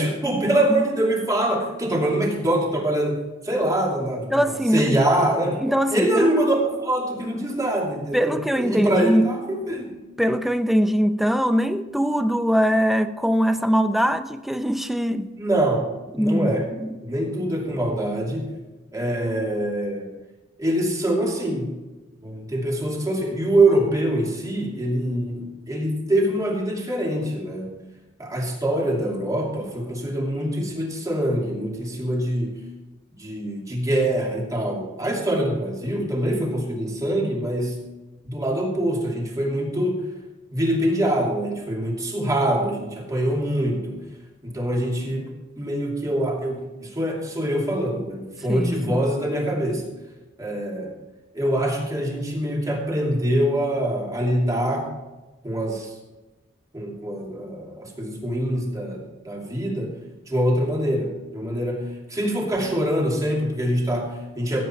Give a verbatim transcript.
Pelo amor de Deus, me fala. Tô trabalhando no McDonald's, tô trabalhando, sei lá, na então, assim, C e A. Então, assim, ele não me mandou uma foto que não diz nada. Pelo que eu entendi, pelo que eu entendi, então, nem tudo é com essa maldade que a gente... Não, não é. Nem tudo é com maldade. É... Eles são assim. Tem pessoas que são assim. E o europeu em si, ele, ele teve uma vida diferente, né? A história da Europa foi construída muito em cima de sangue, muito em cima de, de, de guerra e tal. A história do Brasil também foi construída em sangue, mas do lado oposto. A gente foi muito vilipendiado, né? A gente foi muito surrado, a gente apanhou muito. Então a gente meio que... Eu, eu, isso é, sou eu falando, né? Fonte, vozes da minha cabeça. É, eu acho que a gente meio que aprendeu a, a lidar com as... Com, com a, as coisas ruins da, da vida de uma outra maneira. De uma maneira... Se a gente for ficar chorando sempre, porque a gente, tá, a gente é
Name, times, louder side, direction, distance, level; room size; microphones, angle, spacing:
voice 1, 0.0-5.6 5.9-9.9 15.4-15.8 16.1-16.6 17.0-18.4 18.9-20.1 20.6-21.7 22.2-27.8 28.2-32.6 33.2-37.8 38.2-40.0 40.5-44.0 44.4-45.3 45.6-46.6 47.0-49.9 50.4-50.9 51.3-54.9 55.4-55.9 56.7-59.9 60.3-64.6, right 1 dB, 20° right, 2.7 m, -24 dB
voice 2, 4.3-5.0 5.6-6.3 8.1-9.3 10.2-15.3 16.2-17.0 48.5-49.1, equal, ahead, 0.5 m, -22 dB
15.5 x 8.4 x 4.5 m
head